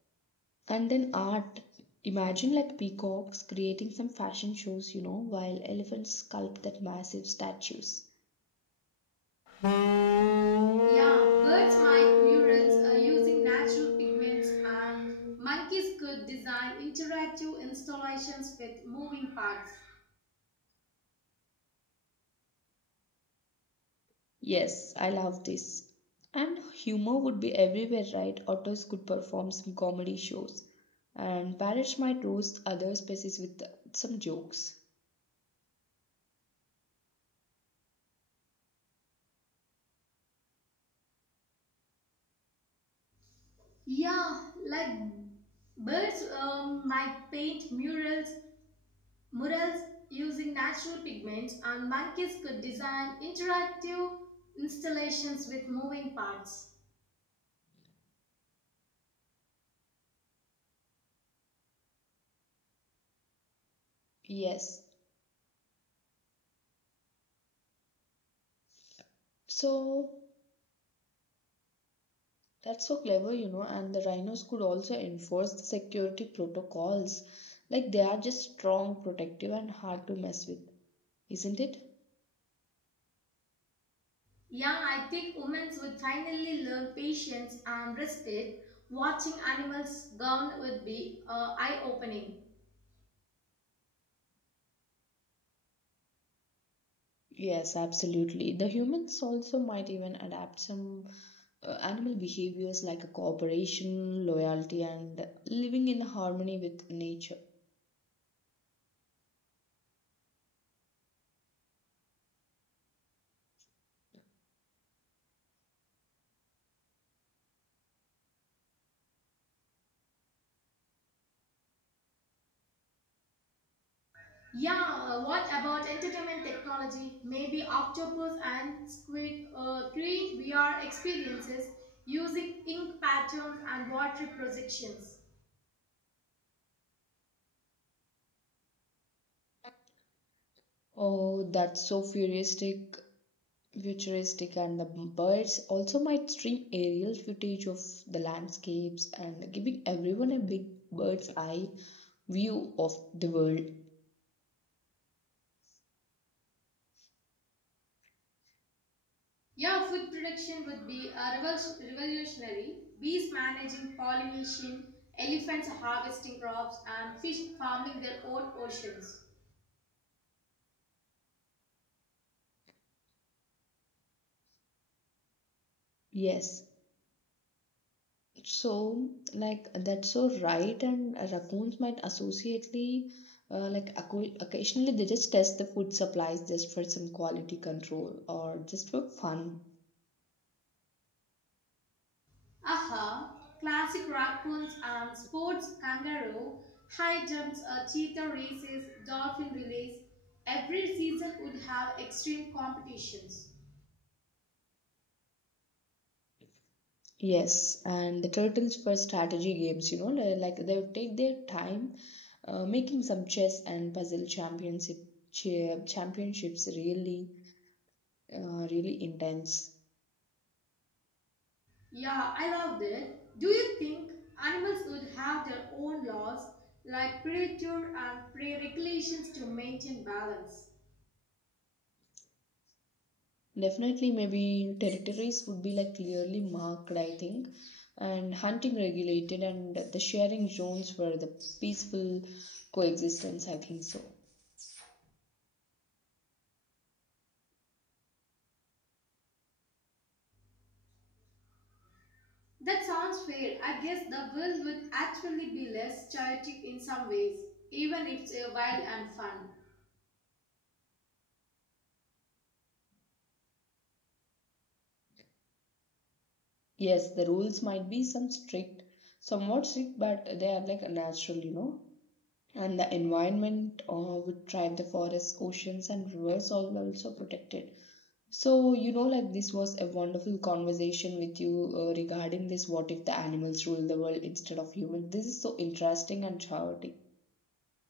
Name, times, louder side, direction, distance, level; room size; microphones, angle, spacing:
voice 1, 0.7-1.5 2.0-8.0 24.4-25.8 26.3-30.6 31.2-34.8 64.3-64.8 68.9-69.0 69.5-70.2 72.6-80.6 81.3-81.8 97.4-107.4 141.0-143.0 143.7-150.6 150.9-153.8 176.1-176.6 178.4-189.6 207.2-215.0 215.3-217.3 218.3-219.7 233.6-241.3 241.6-244.1 266.8-268.7 269.0-271.8 272.5-278.0 278.3-287.0, left 3 dB, 15° left, 0.4 m, -33 dB
sound 1, 9.6-15.5, left 7 dB, 65° left, 0.6 m, -24 dB
voice 2, 10.8-19.9 43.9-45.2 45.8-48.3 49.3-49.8 50.1-54.1 54.5-56.6 84.5-88.5 88.9-92.3 124.1-131.6 132.1-135.1 159.6-164.8 165.1-169.2 192.6-196.5 196.9-199.9 200.5-203.5 221.9-223.1 223.3-224.0 224.4-226.4 226.8-230.6 252.6-257.3 257.7-259.5, equal, 5° right, 3.2 m, -36 dB
sound 2, 234.8-237.8 239.2-241.1 241.4-243.3 243.5-245.0, right 2 dB, 75° right, 2.3 m, -53 dB
9.0 x 3.8 x 4.7 m
wide cardioid pair, 85°, 47 cm